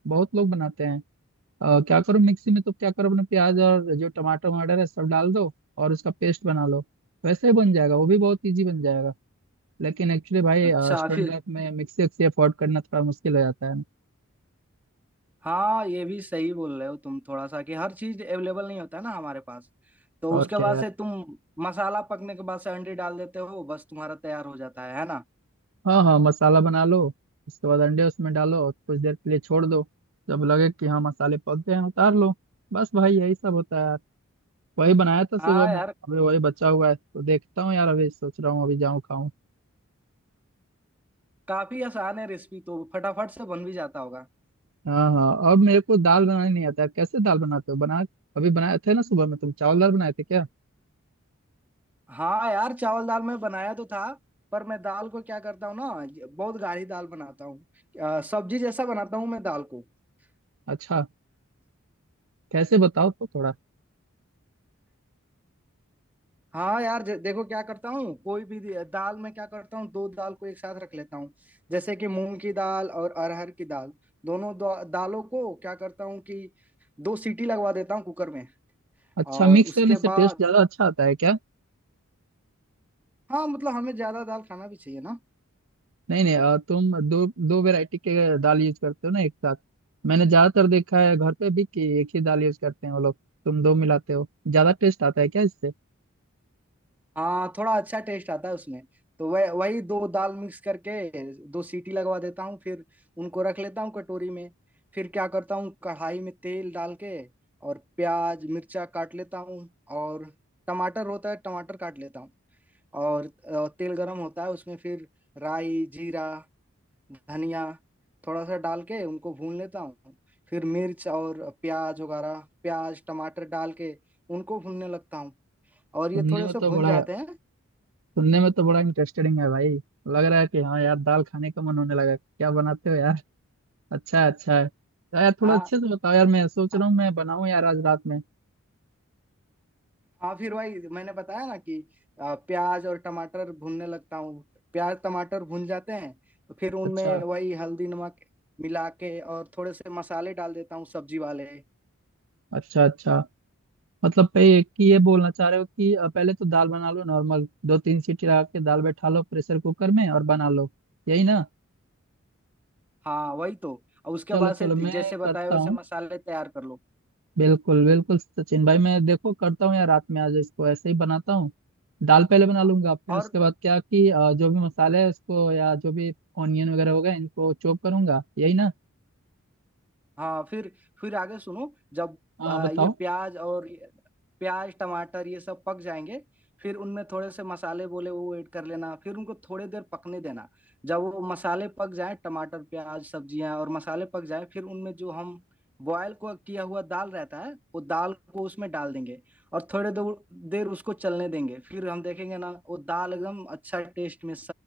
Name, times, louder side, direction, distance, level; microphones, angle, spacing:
voice 1, 0.0-1.0 1.6-5.5 5.8-6.8 7.2-9.1 9.8-13.8 20.3-20.8 25.8-27.1 27.6-29.8 30.3-32.3 32.7-34.0 34.8-35.8 36.1-39.3 44.8-48.1 48.4-50.5 60.7-61.1 62.5-63.5 79.2-81.4 86.1-89.6 90.0-93.1 93.5-95.7 126.1-127.1 128.2-133.2 133.9-134.7 135.1-138.2 147.0-147.2 152.5-153.3 154.0-160.7 161.1-161.5 164.3-165.8 167.4-171.5 172.0-178.7 182.4-182.9, right 4 dB, 75° right, 0.7 m, -21 dB
voice 2, 10.8-11.3 15.4-19.6 20.2-25.2 35.4-35.9 41.5-44.3 52.1-54.2 54.5-57.6 57.9-59.8 66.5-71.3 71.7-73.9 74.2-76.5 77.0-78.5 79.3-80.4 83.3-85.2 97.1-98.9 99.2-102.8 103.2-104.5 104.9-107.3 107.6-110.3 110.7-112.3 112.9-115.1 115.4-116.4 117.1-117.8 118.2-120.1 120.5-124.0 124.3-125.3 125.9-127.4 135.4-135.7 136.7-136.8 140.2-141.9 142.2-144.4 144.7-146.1 146.6-148.1 148.6-151.6 163.0-166.8 173.1-173.3 180.2-182.2 182.4-183.9 184.4-186.2 186.6-190.5 190.8-195.4 195.8-199.2 199.5-204.5, right 1 dB, 10° right, 1.4 m, -31 dB
head